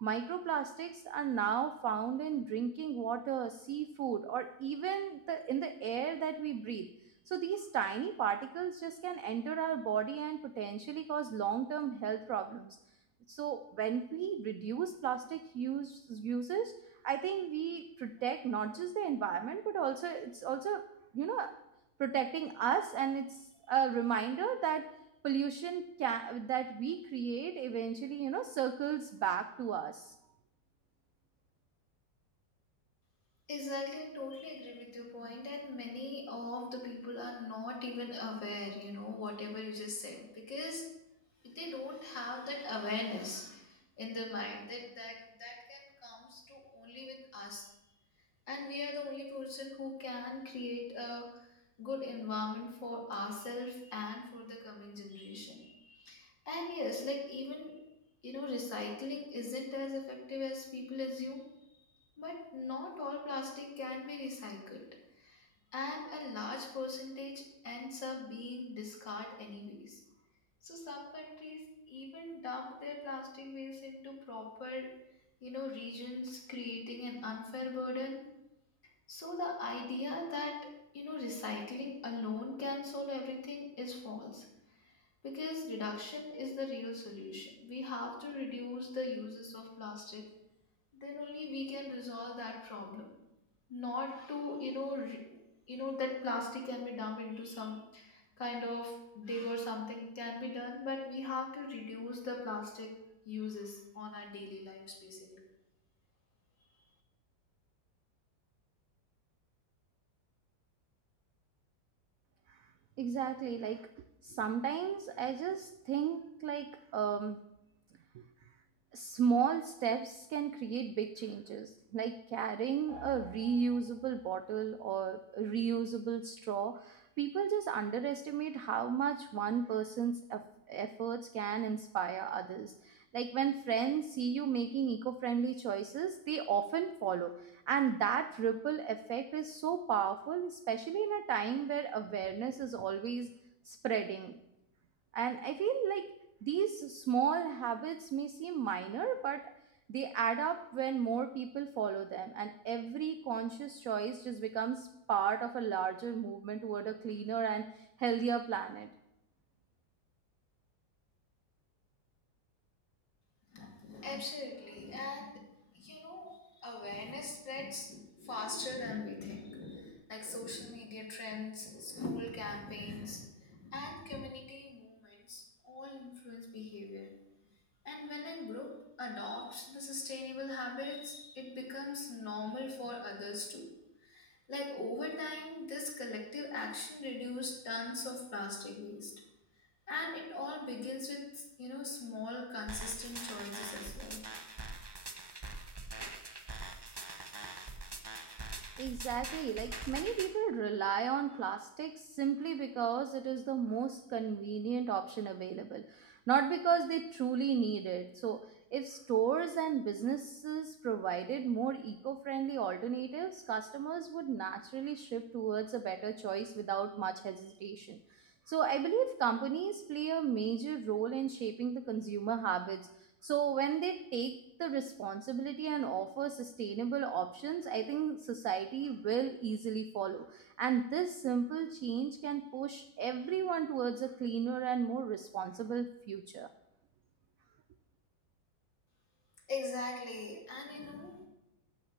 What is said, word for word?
Microplastics are now found in drinking water, seafood, or even the, in the air that we breathe. So these tiny particles just can enter our body and potentially cause long-term health problems. So when we reduce plastic use usage, I think we protect not just the environment, but also it's also, you know, protecting us, and it's a reminder that pollution can, that we create eventually, you know, circles back to us. Exactly, totally agree with your point, and many of the people are not even aware, you know, whatever you just said, because they don't have that awareness in their mind that that, that can comes to only with us, and we are the only person who can create a good environment for ourselves and for the coming generation. And yes, like even you know, recycling isn't as effective as people assume, but not all plastic can be recycled, and a large percentage ends up being discarded anyways. So some countries even dump their plastic waste into proper, you know, regions, creating an unfair burden. So the idea that you know recycling alone can solve everything is false, because reduction is the real solution. We have to reduce the uses of plastic, then only we can resolve that problem. Not to you know re- you know that plastic can be dumped into some kind of dig or something can be done, but we have to reduce the plastic uses on our daily lives basically. Exactly. Like sometimes I just think like um small steps can create big changes, like carrying a reusable bottle or a reusable straw. People just underestimate how much one person's eff- efforts can inspire others. Like when friends see you making eco-friendly choices, they often follow, and that ripple effect is so powerful, especially in a time where awareness is always spreading. And I feel like these small habits may seem minor, but they add up when more people follow them, and every conscious choice just becomes part of a larger movement toward a cleaner and healthier planet. Absolutely. And you know, awareness spreads faster than we think. Like social media trends, school campaigns, and community movements all influence behavior. And when a group adopts the sustainable habits, it becomes normal for others too. Like over time, this collective action reduced tons of plastic waste. And it all begins with, you know, small, consistent choices as well. Exactly. Like many people rely on plastics simply because it is the most convenient option available, not because they truly need it. So, if stores and businesses provided more eco friendly alternatives, customers would naturally shift towards a better choice without much hesitation. So, I believe companies play a major role in shaping the consumer habits. So when they take the responsibility and offer sustainable options, I think society will easily follow. And this simple change can push everyone towards a cleaner and more responsible future. Exactly. And you know,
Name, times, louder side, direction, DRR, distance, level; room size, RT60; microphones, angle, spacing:
voice 1, 0.0-6.9 7.3-12.8 13.3-16.7 17.0-20.8 21.1-21.5 22.0-24.9 25.2-30.1 113.0-113.9 114.2-117.4 118.9-143.3 143.6-144.4 145.1-146.1 146.4-149.5 149.9-158.9 198.8-236.5, right 8 dB, 75° right, 11 dB, 0.7 m, -34 dB
voice 2, 33.5-40.9 41.4-47.7 48.5-57.8 58.2-61.4 62.2-64.8 65.2-65.5 65.7-70.0 70.6-74.9 75.4-78.2 79.1-80.6 80.9-84.5 84.8-84.9 85.2-90.3 91.0-93.1 93.7-95.4 95.7-102.9 103.2-105.4 163.5-165.4 165.7-177.1 177.8-183.7 184.0-189.1 189.9-194.2 239.5-241.3, left 3 dB, 75° left, -1 dB, 3.4 m, -41 dB
sound 1, 122.9-124.4, right 2 dB, 60° right, 2.7 m, -49 dB
sound 2, 192.7-200.3, right 2 dB, 35° right, 0.3 m, -44 dB
13.0 x 5.9 x 7.3 m, 0.88 s
omnidirectional pair, 2.0 m